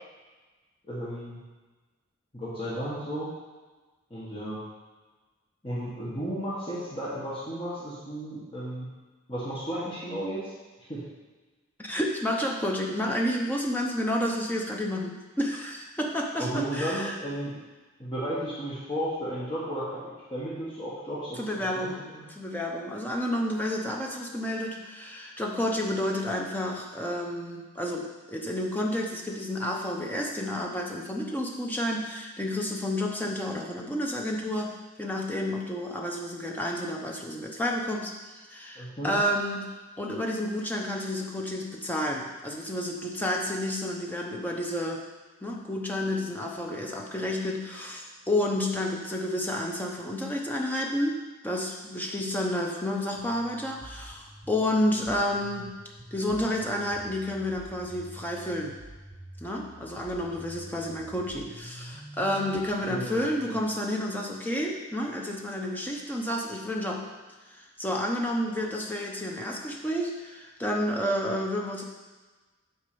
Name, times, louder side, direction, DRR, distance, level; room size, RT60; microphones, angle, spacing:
voice 1, 0.8-1.4 2.3-3.3 4.1-4.6 5.6-8.9 9.3-10.5 10.9-11.0 16.4-17.5 18.0-22.2 38.7-39.1 62.9-63.5, right 1 dB, 25° left, -8 dB, 1.6 m, -34 dB
voice 2, 11.8-17.1 21.4-22.0 22.3-34.7 35.0-38.1 38.5-39.7 40.0-45.0 45.4-51.2 51.4-55.7 56.1-58.7 59.4-67.0 67.5-71.8, left 1 dB, 10° left, -1 dB, 0.9 m, -30 dB
sound 1, 53.2-63.2, right 1 dB, 30° right, 2.8 m, -47 dB
8.6 x 4.4 x 7.0 m, 1.3 s
head